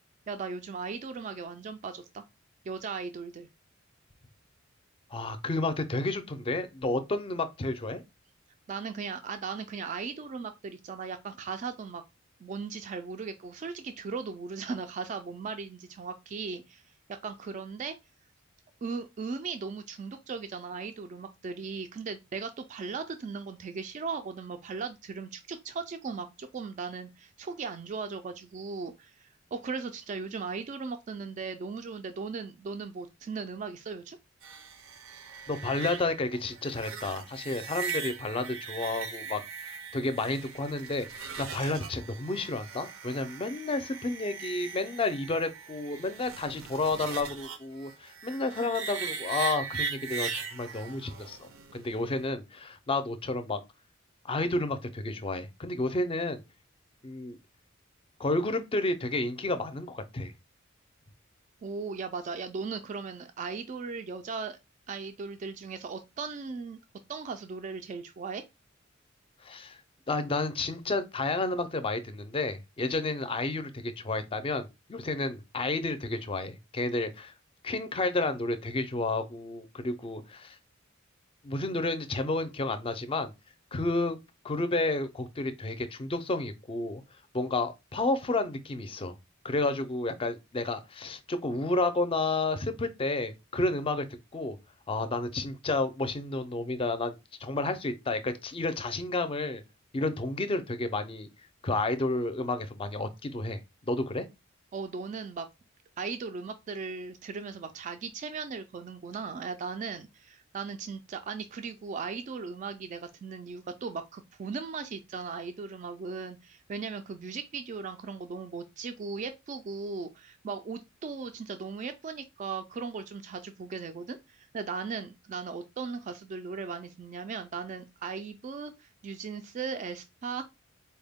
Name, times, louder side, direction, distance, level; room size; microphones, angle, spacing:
voice 1, 0.3-2.2 2.6-3.5 8.7-12.0 12.4-16.8 17.1-18.0 18.8-34.2 61.6-64.6 64.9-66.8 67.1-68.4 104.7-105.5 106.0-130.4, right 5 dB, 40° right, 0.3 m, -37 dB
voice 2, 5.1-8.0 35.5-53.6 54.2-56.4 57.0-57.4 58.2-60.3 69.4-69.8 70.1-77.3 77.6-80.6 81.4-83.3 83.7-84.2 84.4-87.0 87.3-89.1 89.4-94.1 94.3-94.6 94.9-97.1 97.4-99.6 99.9-101.3 101.6-104.3, left 2 dB, 25° left, 0.4 m, -31 dB
sound 1, 34.4-52.3, right 5 dB, 85° right, 0.6 m, -40 dB
4.2 x 2.1 x 3.5 m
head